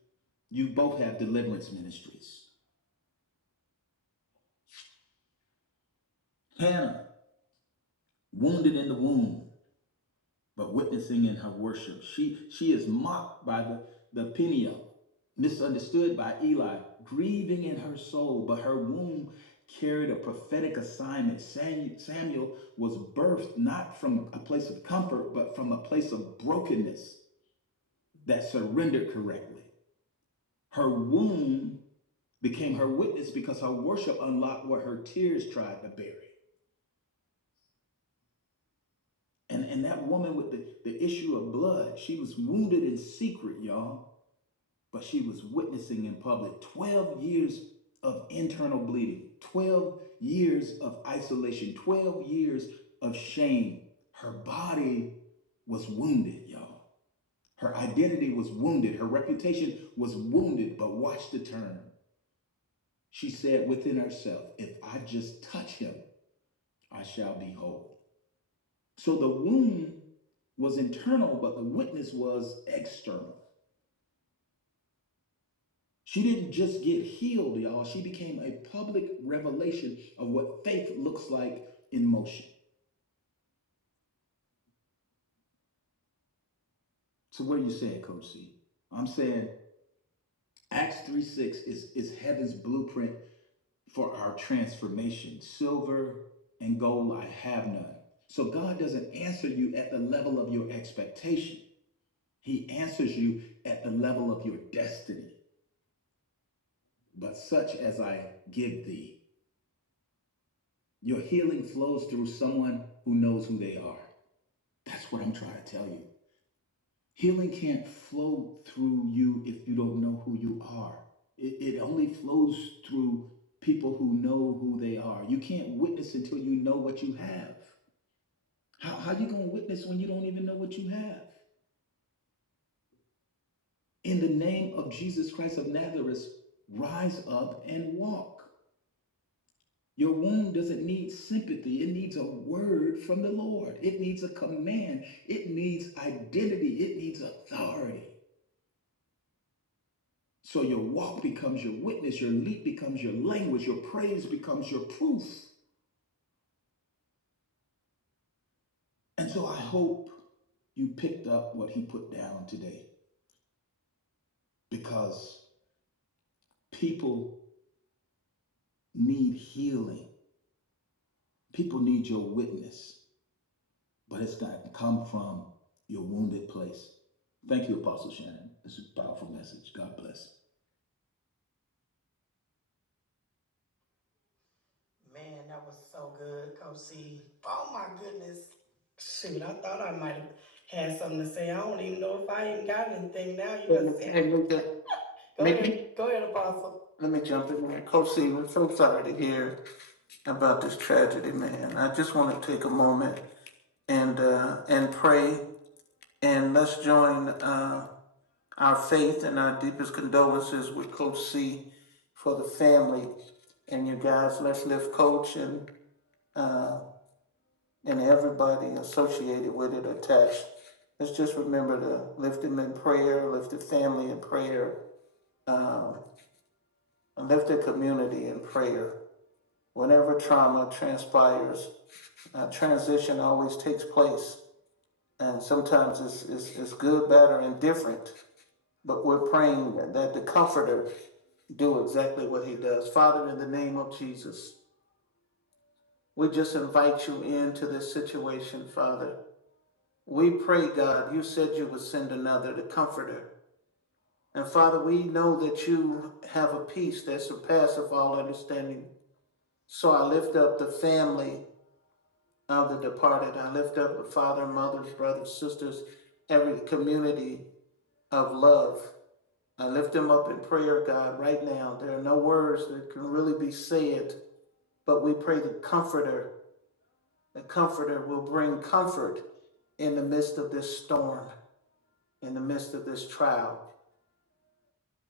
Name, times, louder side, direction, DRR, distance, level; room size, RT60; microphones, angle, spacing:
voice 1, 0.5-2.4 4.7-4.8 6.6-7.0 8.3-9.4 10.6-13.8 14.1-14.8 15.4-27.1 28.1-29.6 30.7-31.8 32.4-36.1 39.5-44.0 44.9-47.6 48.0-49.9 50.2-53.8 54.1-55.1 55.7-56.8 57.6-61.8 63.1-66.0 66.9-67.8 69.0-70.0 70.6-73.3 76.1-81.5 81.9-82.4 87.3-88.5 88.9-89.5 90.7-93.2 93.9-96.2 96.6-98.0 98.3-101.6 102.4-105.3 107.1-109.1 111.0-114.1 114.9-116.0 117.2-121.0 121.4-123.3 123.6-127.5 128.8-131.2 134.0-136.3 136.7-138.5 140.0-148.0 150.4-155.5 159.2-160.2 160.8-162.8 164.7-165.4 166.7-167.3 168.9-170.0 171.5-172.9 174.1-175.4 175.9-176.9 177.4-180.3, left 2 dB, 80° left, 1 dB, 2.4 m, -31 dB
voice 2, 185.0-188.4 189.0-194.2 194.9-195.7 196.0-196.7, equal, 5° left, 0 dB, 7.0 m, -35 dB
voice 3, 193.7-194.6 195.4-195.7 197.0-199.7 200.2-203.2 203.9-205.4 206.2-207.9 208.6-211.6 212.2-213.1 213.7-215.6 216.4-216.8 217.8-220.5 221.0-224.7 225.5-226.0 227.2-228.9 229.8-231.7 231.9-234.3 235.2-238.0 238.8-240.9 241.5-244.5 246.2-249.1 250.1-253.2 254.3-258.9 259.7-261.4 262.5-265.8 266.3-267.4 268.1-268.9 269.6-274.1 274.9-276.3 277.3-279.1 279.8-281.3 282.2-283.6, left 2 dB, 45° left, 4 dB, 3.5 m, -26 dB
23.5 x 8.1 x 7.6 m, 0.73 s
head